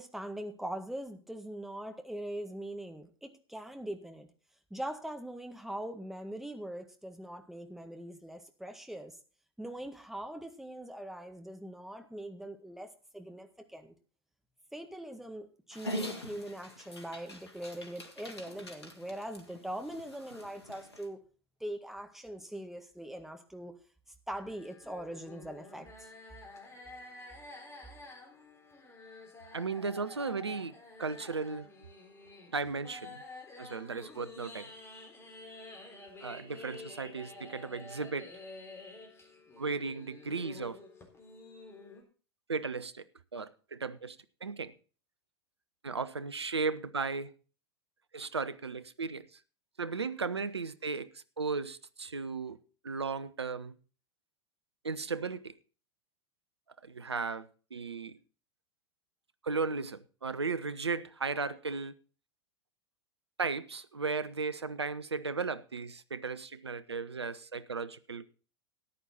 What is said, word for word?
Understanding causes does not erase meaning, it can deepen it. Just as knowing how memory works does not make memories less precious, knowing how decisions arise does not make them less significant. Fatalism chooses human action by declaring it irrelevant, whereas determinism invites us to take action seriously enough to study its origins and effects. I mean, there's also a very cultural dimension as well that is worth noting. Uh, different societies, they kind of exhibit varying degrees of fatalistic or deterministic thinking. They're often shaped by historical experience. So I believe communities they exposed to long-term instability. Uh, you have the colonialism or very rigid hierarchical types where they sometimes they develop these fatalistic narratives as psychological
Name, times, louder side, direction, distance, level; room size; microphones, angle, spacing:
voice 1, 0.0-4.3 4.7-9.2 9.6-13.9 14.7-21.2 21.6-23.8 24.3-25.9, right 1 dB, ahead, 1.8 m, -42 dB
Dog, 15.7-21.1, left 1 dB, 75° left, 2.2 m, -43 dB
sound 1, 24.4-42.0, left 3 dB, 20° left, 4.0 m, -50 dB
voice 2, 29.5-31.7 32.5-33.2 33.6-34.7 36.2-38.3 39.6-40.8 42.5-43.0 43.3-44.7 45.8-47.3 48.1-49.3 49.8-52.6 52.8-53.7 54.8-55.5 56.8-58.2 59.4-61.9 63.4-68.3, right 4 dB, 80° right, 0.8 m, -36 dB
14.0 x 10.0 x 4.3 m
figure-of-eight pair, 90°, 14 cm